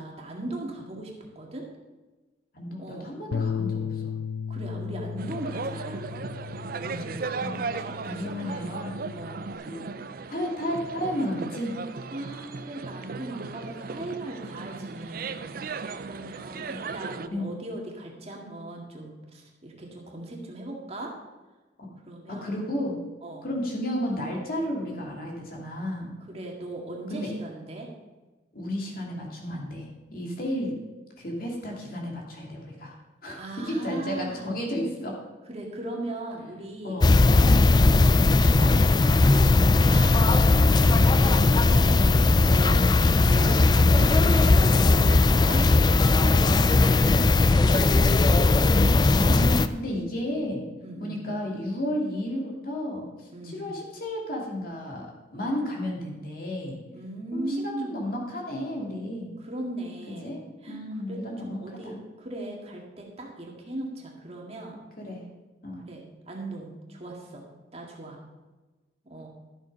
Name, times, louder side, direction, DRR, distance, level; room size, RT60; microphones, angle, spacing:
voice 1, 0.0-1.6 2.8-3.1 4.5-6.1 6.7-7.3 7.8-8.6 9.2-9.4 12.1-21.1 22.0-22.6 23.2-23.5 26.3-27.9 33.4-34.4 35.5-40.3 40.8-42.8 43.2-45.7 46.1-48.0 50.8-51.2 53.3-53.6 56.9-58.0 59.4-60.4 60.6-60.8 61.1-64.8 65.9-67.4 67.7-68.2 69.0-69.3, right 1 dB, 35° right, -1 dB, 2.0 m, -38 dB
voice 2, 2.5-4.1 7.4-7.6 8.0-9.1 9.6-9.9 10.3-11.7 16.7-16.8 17.3-17.5 21.8-21.9 22.3-23.0 23.4-26.1 27.1-27.3 28.5-30.7 31.2-32.9 33.2-35.2 36.8-37.1 40.7-41.1 43.3-43.5 48.7-50.7 51.0-56.8 57.3-59.3 60.2-62.0 65.0-65.2 65.6-65.9, equal, 50° left, -1 dB, 2.6 m, -33 dB
Bass guitar, 3.3-9.6, left 7 dB, 80° left, 0.5 m, -35 dB
sound 1, 5.2-17.3, right 4 dB, 50° right, 0.5 m, -36 dB
sound 2, 37.0-49.7, left 3 dB, 25° left, 0.3 m, -18 dB
12.5 x 7.3 x 5.3 m, 1.2 s
head